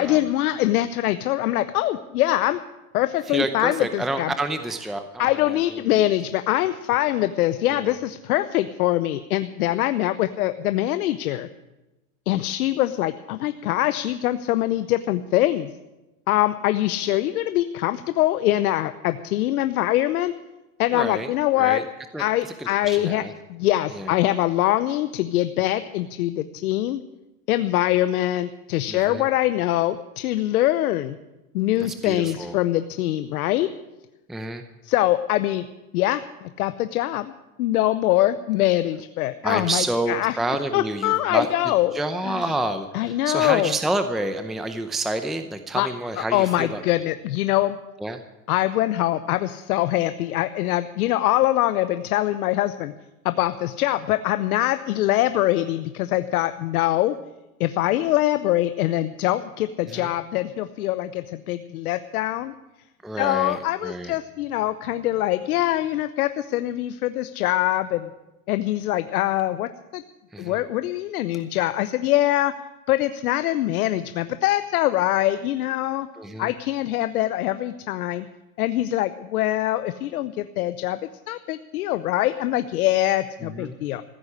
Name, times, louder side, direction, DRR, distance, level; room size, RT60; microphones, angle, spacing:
voice 1, 0.0-2.6 2.9-4.3 5.2-11.5 12.3-15.7 16.3-20.3 20.8-21.8 22.2-23.2 23.5-27.0 27.5-31.2 31.5-33.7 34.9-35.6 35.9-37.3 37.6-40.3 40.7-41.9 42.3-42.4 42.9-43.7 45.7-45.9 46.2-47.8 48.5-52.9 53.2-57.1 57.6-62.5 63.2-68.1 68.5-70.0 70.4-72.5 72.9-76.1 76.4-78.3 78.6-81.0 81.3-84.0, left 14 dB, 85° left, 12 dB, 0.7 m, -23 dB
voice 2, 3.3-6.0 7.7-8.0 20.9-21.8 22.1-23.3 23.9-24.2 28.9-29.3 31.8-32.5 34.3-34.7 39.4-41.5 41.9-46.8 48.0-48.2 59.9-60.1 63.0-64.2 70.3-70.6 76.2-76.5 83.4-83.8, right 2 dB, ahead, 8 dB, 0.6 m, -29 dB
15.0 x 8.1 x 9.8 m, 1.0 s
supercardioid pair, 125°, 43 cm